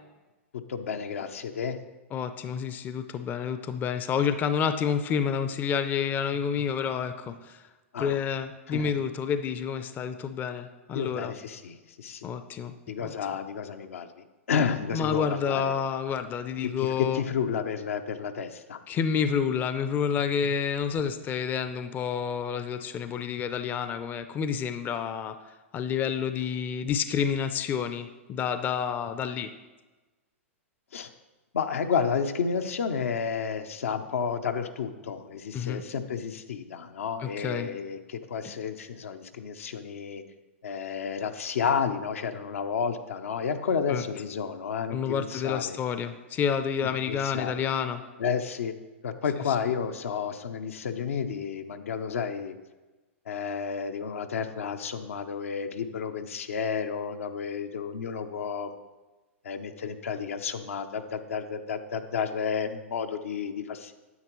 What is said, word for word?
Tutto bene, grazie. Te? Ottimo, sì, sì, tutto bene, tutto bene. Stavo cercando un attimo un film da consigliargli a un amico mio, però ecco, Ah. pre dimmi tutto, che dici? Come stai? Tutto bene? Io bene, sì, Allora, sì, sì, sì. ottimo, Di ottimo. cosa di cosa mi parli? Di cosa mi Ma vuoi parlare? guarda guarda, ti Che ti f che ti dico frulla per per la testa? che mi frulla, mi frulla che non so se stai vedendo un po' la situazione politica italiana, come come ti sembra a livello di discriminazioni da da da lì? Ma, eh, guarda, la discriminazione sta un po' dappertutto, esiste è Mh-mh. sempre esistita, no, Okay. ehm, che può essere se ne so, discriminazioni, ehm, razziali, no, c'erano una volta, no, e ancora adesso Certo. ci sono, eh, non Fanno ti parte della pensare. storia, sia di Non ti americana, pensare. italiana. Eh sì, ma poi Sì, qua sì. io sto sto negli Stati Uniti, malgrado sai, ehm, dicono la terra insomma dove il libero pensiero, dove dove ognuno può, ehm, mettere in pratica insomma da da dar da da dar modo di di farsi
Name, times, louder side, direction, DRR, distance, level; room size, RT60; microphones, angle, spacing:
voice 1, 0.7-1.8 7.9-8.1 8.7-8.9 10.9-12.3 12.9-14.1 14.5-15.7 16.8-18.8 30.9-31.1 31.5-40.2 40.6-45.8 46.8-47.6 48.2-48.7 49.0-52.5 53.3-58.8 59.4-63.9, left 6 dB, 80° left, 8 dB, 0.6 m, -31 dB
voice 2, 2.1-7.6 8.0-11.3 12.2-12.7 13.0-13.1 14.9-17.2 18.9-25.4 25.7-29.5 35.5-35.8 37.2-37.7 43.9-44.0 44.9-48.0 49.5-49.6, left 7 dB, 25° left, 10 dB, 0.4 m, -29 dB
9.5 x 8.0 x 3.0 m, 1.2 s
hypercardioid pair, 115°, 7 cm